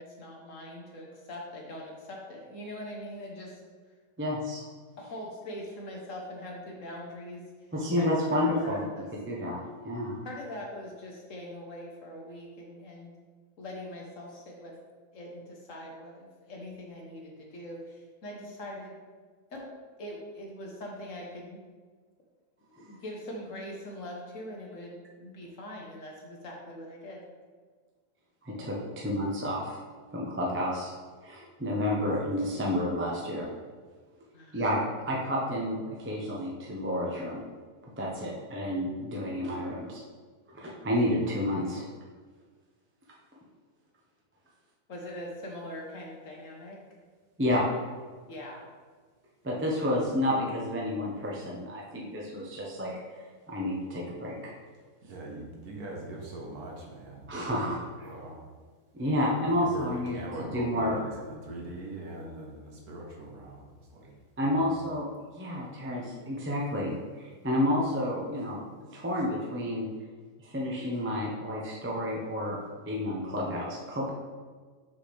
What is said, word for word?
it's not mine to accept, I don't accept it. You know what I mean? And just Yes. hold space for myself and have good boundaries. But see, that's wonderful. You could do that. Yeah. Part of that was just staying away for a week and, and letting myself sit with it and decide what if anything I needed to do. And I decided, nope, it it was something I could give some grace and love to, and it would be fine. And that's exactly what I did. I took two months off from Clubhouse, November and December of last year. Yeah, I popped in occasionally to Laura's room, but that's it. I didn't do any of my rooms. I needed two months. Was it a similar kind of dynamic? Yeah. Yeah. But this was not because of any one person. I think this was just like, I need to take a break. Yeah, you, you guys give so much, man. Wow. Yeah, and also I need to do more. The three D and the, the spiritual realm. Like... I'm also, yeah, Terrence, exactly. And I'm also, you know, torn between finishing my life story or being on Clubhouse. Club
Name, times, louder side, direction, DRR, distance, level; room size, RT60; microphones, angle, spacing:
voice 1, 0.0-3.6 5.0-7.4 8.0-9.1 9.4-9.5 10.2-13.1 13.6-14.7 15.1-19.0 19.5-19.7 20.0-21.6 22.8-27.2 34.3-34.6 44.9-46.8 48.3-48.6, left 1 dB, 55° left, -1 dB, 1.3 m, -42 dB
voice 2, 4.2-4.6 7.7-8.8 9.3-10.2 28.4-29.8 30.1-30.9 31.2-33.5 34.5-34.8 35.1-37.4 38.0-40.0 40.5-41.9 47.4-47.6 49.4-52.9 53.5-54.5 57.3-58.1 58.9-60.9 64.4-65.1 65.3-68.6 68.9-69.9 70.4-74.1, left 1 dB, 10° right, -4 dB, 0.7 m, -30 dB
voice 3, 55.0-57.7 58.0-58.5 59.4-64.1 64.5-64.8, right 1 dB, 65° right, -1 dB, 1.6 m, -41 dB
6.1 x 5.9 x 3.3 m, 1.5 s
omnidirectional pair, 1.8 m